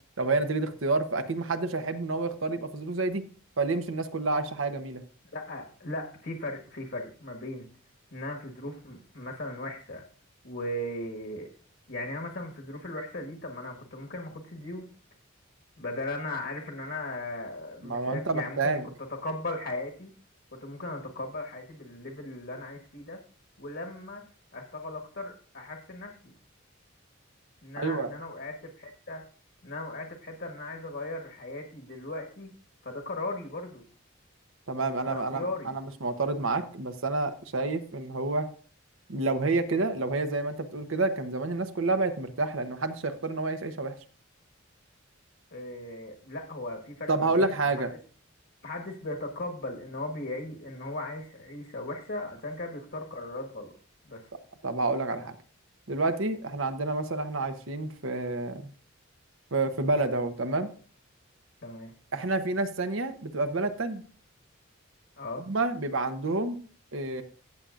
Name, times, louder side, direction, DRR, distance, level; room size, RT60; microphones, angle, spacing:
voice 1, 0.2-3.2 3.6-5.0 17.8-18.9 27.8-28.1 34.7-38.5 39.1-43.9 47.1-47.9 54.6-55.3 55.9-58.7 59.5-60.7 62.1-64.0 65.5-66.6 66.9-67.2, right 3 dB, 75° right, 8 dB, 1.0 m, -29 dB
voice 2, 5.3-7.6 8.1-10.0 10.4-11.5 11.9-14.8 15.8-18.8 19.2-20.1 20.5-23.2 23.6-24.2 24.5-26.3 27.6-29.2 29.6-32.5 32.8-33.8 35.1-35.7 45.5-47.8 48.6-53.7 54.0-54.3 61.6-61.9 65.2-65.4, left 2 dB, 60° left, 3 dB, 1.4 m, -37 dB
16.5 x 7.0 x 2.5 m, 0.42 s
head